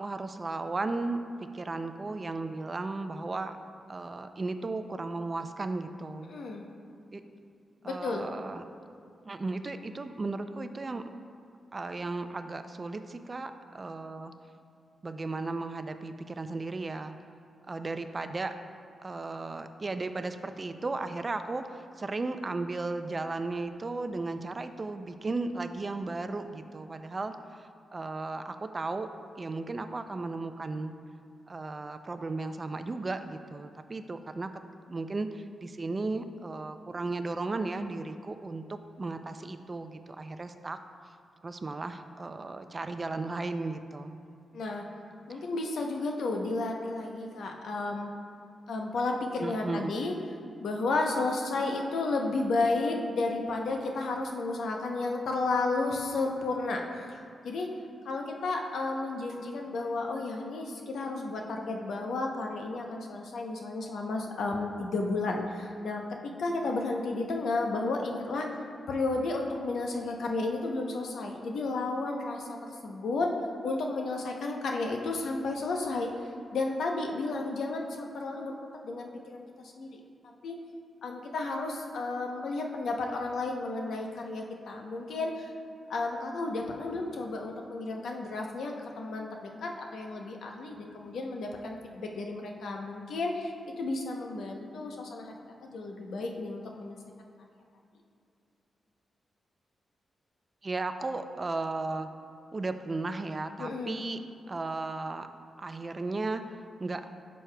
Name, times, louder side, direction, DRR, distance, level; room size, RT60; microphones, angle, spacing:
voice 1, 0.0-3.6 3.9-6.3 7.1-7.2 7.8-8.6 9.2-11.0 11.7-14.3 15.0-17.2 17.7-18.6 19.0-29.1 29.4-30.9 31.5-34.5 34.9-40.8 41.4-44.2 45.3-45.4 49.4-50.0 100.6-102.1 102.5-104.2 104.5-105.3 105.6-107.1, right 3 dB, 35° right, 9 dB, 0.4 m, -35 dB
voice 2, 6.3-6.6 7.8-8.3 44.5-44.9 45.3-48.1 48.7-50.1 50.6-56.8 57.4-57.7 58.0-68.5 68.9-72.6 72.8-73.3 73.6-76.1 76.5-78.5 78.8-79.5 79.7-80.0 80.4-80.6 81.0-85.5 85.9-89.3 89.6-95.3 95.6-97.0 103.6-104.0, left 3 dB, 80° left, 2 dB, 0.7 m, -32 dB
10.5 x 6.3 x 2.2 m, 2.5 s
cardioid pair, 65°, 0 cm